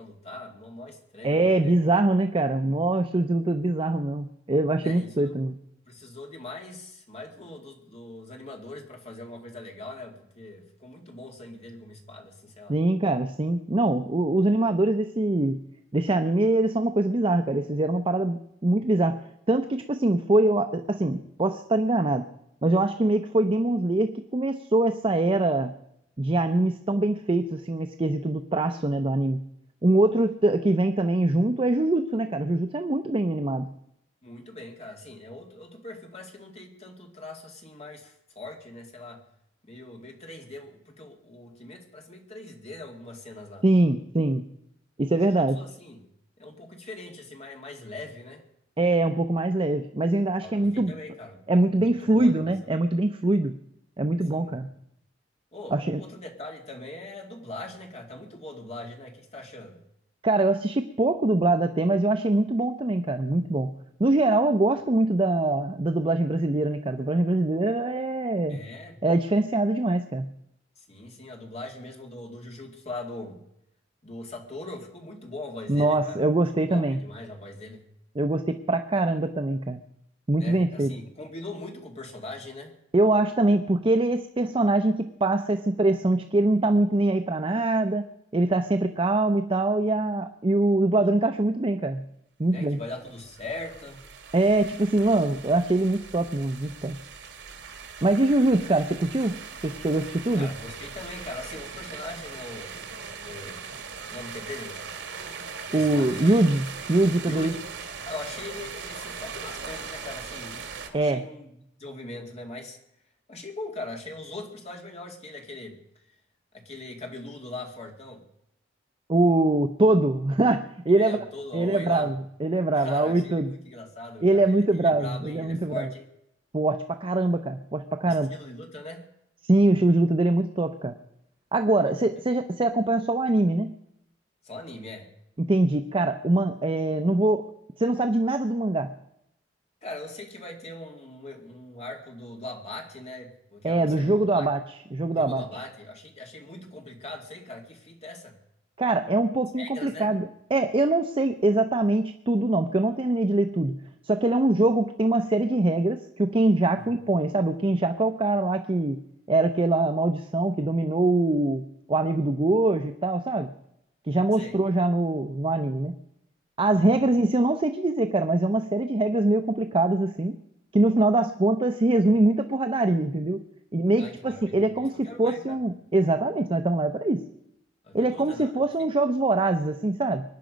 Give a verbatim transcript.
lutar, mó, mó estranho. É bizarro, né, cara? Mó estilo de luta bizarro, não. Eu achei É muito doido isso. também. Precisou de mais, mais do- do- dos animadores pra fazer alguma coisa legal, né? Porque ficou muito bom o sangue dele como espada, assim, sei lá. Sim, cara, sim. Não, o- os animadores desse, desse anime, eles são uma coisa bizarra, cara. Eles fizeram uma parada muito bizarra. Tanto que, tipo assim, foi, eu a- assim, posso estar enganado, mas eu acho que meio que foi Demon Slayer que começou essa era de animes tão bem feitos, assim, nesse quesito do traço, né, do anime. Um outro t- que vem também junto é Jujutsu, né, cara? Jujutsu é muito bem animado. Muito bem, cara. Assim, é outro, outro perfil. Parece que não tem tanto traço assim mais forte, né? Sei lá, meio, meio três D. Porque o, o Kimetsu parece meio três D em algumas cenas lá. Sim, sim. Isso é O Jujutsu, verdade. assim, é um pouco diferente, assim, mais, mais leve, né? É é um pouco mais leve, mas eu ainda acho que é Eu vi muito, também, cara. é muito bem Muito boa a fluido, né? É animação. muito bem fluido. É muito bom, Sim. cara. Ô, Achei. outro detalhe também é a dublagem, né, cara? Tá muito boa a dublagem, né? O que que você tá achando? Cara, eu assisti pouco dublado até, mas eu achei muito bom também, cara. Muito bom. No geral, eu gosto muito da, da dublagem brasileira, né, cara? A dublagem brasileira é, É, é diferenciada demais, cara. sim, sim. A dublagem mesmo do, do Jujutsu lá do, do Satoru ficou muito boa a voz dele, Nossa, eu cara. Ficou gostei top também. demais a voz dele. Eu gostei pra caramba também, cara. Muito bem Né? feito. Assim, combinou muito com o personagem, né? Eu acho também, porque ele é esse personagem que passa essa impressão de que ele não tá muito nem aí pra nada, ele tá sempre calmo e tal, e, a, e o dublador encaixou muito bem, cara. Muito É, que vai bem. dar tudo certo. É, tipo assim, mano, eu achei ele muito top mesmo, muito top. Mas e Jujutsu, cara, você curtiu? Você chegou a assistir tudo? Ah, gostei também, cara. Assim, o personagem, o, o nome que é dele, O esqueci o nome dele. Yuji, Yuji Todoroki. Yuji. Ah, eu achei ele, ele se esforça bastante, né, cara? Assim, achei É, um desenvolvimento, né? Mas achei bom, cara. Achei os outros personagens melhores que ele. Aquele, aquele cabeludo lá, fortão. o Todo. Ele é, É, o bra- todo ele é Aoi lá. bravo, ele é bravo, Cara, Aoi achei ele Todo. muito engraçado, Ele é cara. Ele, muito ele é bravo, brabo, ele hein? é Ele é muito bravo. forte, hein? Forte pra caramba, cara, forte pra O caramba. estilo de luta, né? Sim, o estilo de luta dele é muito top, cara. Agora, você você já- você acompanha só o anime, né? Só anime, é. Entendi. Cara, o man, é, não vou. Você não sabe de nada do mangá. Cara, eu sei que vai ter um, um arco do, do abate, né? Que é É, uma do cena do jogo do abate. abate. Jogo do Jogo do abate. abate. Eu achei, achei muito complicado isso aí, cara. Que fita é essa? Cara, é um As pouquinho regras, né? complicado. É, eu não sei exatamente tudo, não, porque eu não terminei de ler tudo. Só que ele é um jogo que tem uma série de regras que o Kenjaku Uhum. impõe, sabe? O Kenjaku é o cara lá que era aquela maldição que dominou o, o amigo do Gojo e tal, sabe? Que já Sei. mostrou já no, no anime, né? As regras em si eu não sei te dizer, cara, mas é uma série de regras meio complicadas, assim, que no final das contas se resume em muita porradaria, entendeu? E meio que, Ai, que tipo assim, ele é maravilha. É como isso que eu se quero ver, fosse cara. um. Exatamente, nós estamos lá para isso. Pra Ele ver é como luta, se fosse uns exatamente. jogos vorazes, assim, sabe?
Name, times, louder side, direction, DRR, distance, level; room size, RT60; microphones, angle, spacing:
voice 1, 0.0-1.8 4.8-5.4 5.9-12.8 34.2-39.2 39.6-43.7 45.1-46.1 46.4-48.4 50.4-51.4 51.7-52.5 54.3-54.6 55.5-59.8 68.5-69.0 70.8-73.4 74.0-76.3 76.7-77.9 80.3-82.8 92.5-94.0 98.2-98.5 100.3-102.8 103.2-103.7 104.1-104.8 105.7-106.3 107.2-107.6 108.1-111.5 111.8-112.8 113.3-115.8 116.5-118.2 120.9-122.1 122.8-126.1 128.0-129.1 131.8-131.9 134.4-135.1 139.8-144.5 145.1-148.4 149.6-150.2 156.7-156.9 164.3-164.6 166.7-167.0 174.0-175.6 177.8-178.5 178.8-178.9, left 2 dB, 35° left, 2 dB, 2.3 m, -41 dB
voice 2, 1.2-5.6 12.7-15.6 15.9-19.2 19.5-22.2 22.6-25.7 26.2-29.5 29.8-33.7 43.6-44.4 45.0-45.6 48.8-50.9 51.5-53.5 54.0-54.7 55.7-56.0 60.2-63.7 64.0-68.6 69.0-70.3 75.7-77.0 78.2-79.8 80.3-80.9 82.9-88.0 88.3-92.0 92.4-92.8 94.3-97.0 98.0-99.4 99.6-100.5 105.7-107.5 110.9-111.2 119.1-121.2 121.5-122.2 122.4-123.5 124.2-125.9 126.5-128.3 129.4-130.9 131.5-133.8 135.4-137.4 137.8-138.9 143.6-144.6 144.9-145.4 148.8-153.8 154.0-159.0 159.3-161.6 161.9-163.5 164.1-165.9 166.6-170.4 170.7-173.4 173.7-177.2 177.9-180.2, right 2 dB, 30° right, 8 dB, 0.6 m, -23 dB
sound 1, 92.9-110.9, right 5 dB, 80° right, 2.2 m, -40 dB
24.0 x 10.5 x 5.2 m, 0.78 s
head